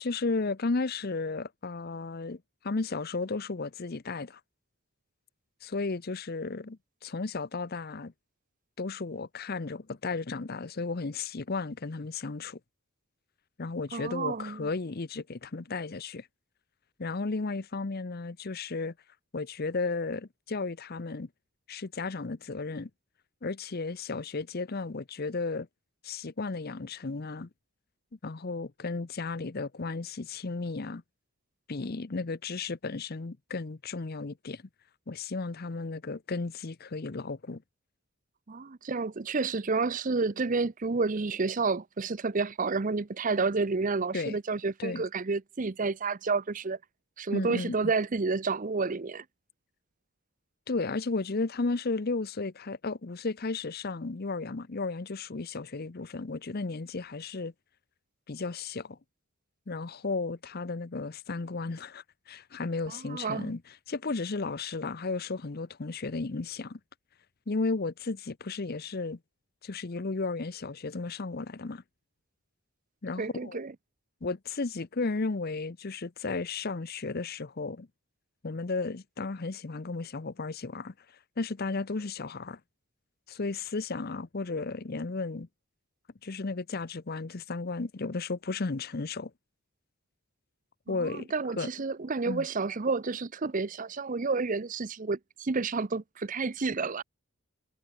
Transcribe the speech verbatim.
就是刚开始，呃，他们小时候都是我自己带的，所以就是从小到大都是我看着我带着长大的，所以我很习惯跟他们相处，然后我觉得我哦，可以一直给他们带下去。然后另外一方面呢，就是我觉得教育他们是家长的责任，而且小学阶段，我觉得习惯的养成啊，然后跟家里的关系亲密啊，比那个知识本身更重要一点。我希望他们那个根基可以牢固。啊，这样子确实，主要是这边如果就是学校不是特别好，然后你不太了解里面老师的对教学风格，对，感觉自己在家教就是什么东西都嗯嗯，在自己的掌握里面。对，而且我觉得他们是六岁开，呃，五岁开始上幼儿园嘛，幼儿园就属于小学的一部分。我觉得年纪还是比较小，然后他的那个三观还没有形啊，成。其实不只是老师啦，还有受很多同学的影响。因为我自己不是也是就是一路幼儿园、小学这么上过来的嘛。然对对后对，我自己个人认为，就是在上学的时候，我们的当然很喜欢跟我们小伙伴儿一起玩儿，但是大家都是小孩儿，所以思想啊或者言论，就是那个价值观、这三观，有的时候不是很成熟，哦，但我其会很实我感觉我嗯小时候就是特别小，像我幼儿园的事情，我基本上都不太记得了。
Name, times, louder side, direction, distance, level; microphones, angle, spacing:
voice 1, 0.0-4.4 5.6-8.1 8.8-12.6 13.6-16.3 17.0-18.9 19.3-21.3 21.7-22.9 23.4-25.7 26.0-27.5 28.2-31.0 31.7-34.6 35.1-37.6 44.1-44.4 44.8-45.0 47.3-47.8 50.7-57.5 58.3-59.0 59.7-63.6 63.9-66.8 67.5-69.2 69.6-71.8 73.0-73.6 74.2-77.9 78.4-80.9 81.4-82.6 83.3-85.5 86.2-89.3 90.9-91.3 91.6-91.7 92.2-92.5, left 3 dB, 45° left, 0.7 m, -34 dB
voice 2, 13.9-14.7 38.5-46.8 47.2-49.2 62.9-63.5 73.2-73.7 90.9-97.0, right 4 dB, 35° right, 0.6 m, -30 dB
head